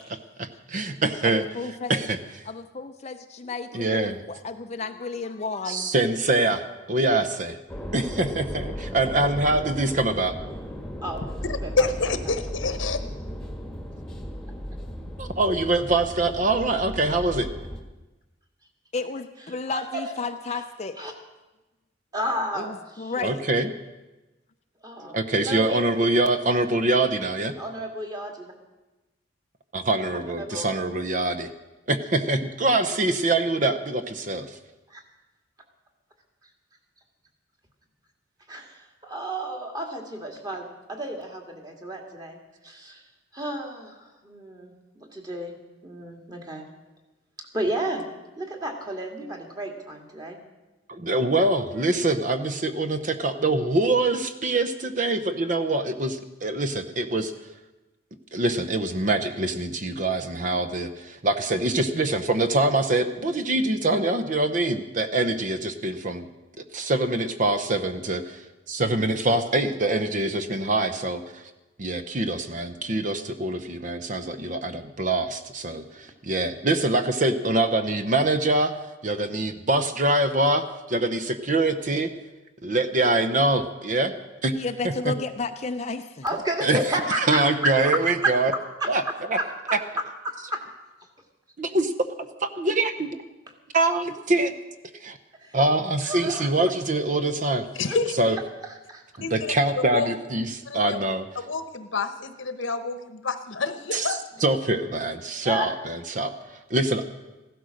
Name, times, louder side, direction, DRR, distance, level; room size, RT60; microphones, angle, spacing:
voice 1, 0.4-1.4 1.9-2.2 3.7-4.2 5.7-6.6 6.9-7.6 7.9-10.3 15.2-17.5 23.2-23.7 25.1-27.5 29.7-31.5 31.9-34.5 50.9-57.3 58.3-66.3 66.6-71.4 71.8-78.7 79.0-82.1 82.6-84.1 84.4-84.5 84.8-85.1 86.6-86.8 87.3-88.5 88.9-89.0 89.3-89.4 91.6-91.9 92.4-93.2 93.7-94.5 95.0-95.2 95.5-97.7 98.2-98.4 99.3-101.3 103.9-104.1 104.4-106.3 106.7-107.1, right 2 dB, 40° right, 10 dB, 0.8 m, -24 dB
voice 2, 1.2-1.9 2.5-5.9 18.9-21.0 22.5-23.4 84.6-86.2, left 4 dB, 35° left, 7 dB, 0.5 m, -32 dB
sound 1, 7.7-17.8, equal, 5° left, 1.4 m, -36 dB
voice 3, 11.4-13.0 97.7-98.1 99.2-100.1 100.6-101.0 101.5-104.2, left 4 dB, 75° left, 10 dB, 1.1 m, -28 dB
voice 4, 19.7-20.0 21.0-21.1 22.1-23.1 24.8-25.9 27.6-28.5 30.4-30.7 34.9-35.0 38.5-43.0 43.3-45.5 45.8-46.6 47.5-48.0 48.4-50.4 86.2-87.8 88.2-88.3 88.8-89.8 90.2-90.6 95.4-95.6 96.1-96.5 97.9-98.0 98.9-99.0 105.4-105.7, right 1 dB, 20° right, 2 dB, 2.0 m, -32 dB
15.5 x 12.5 x 6.4 m, 1.1 s
head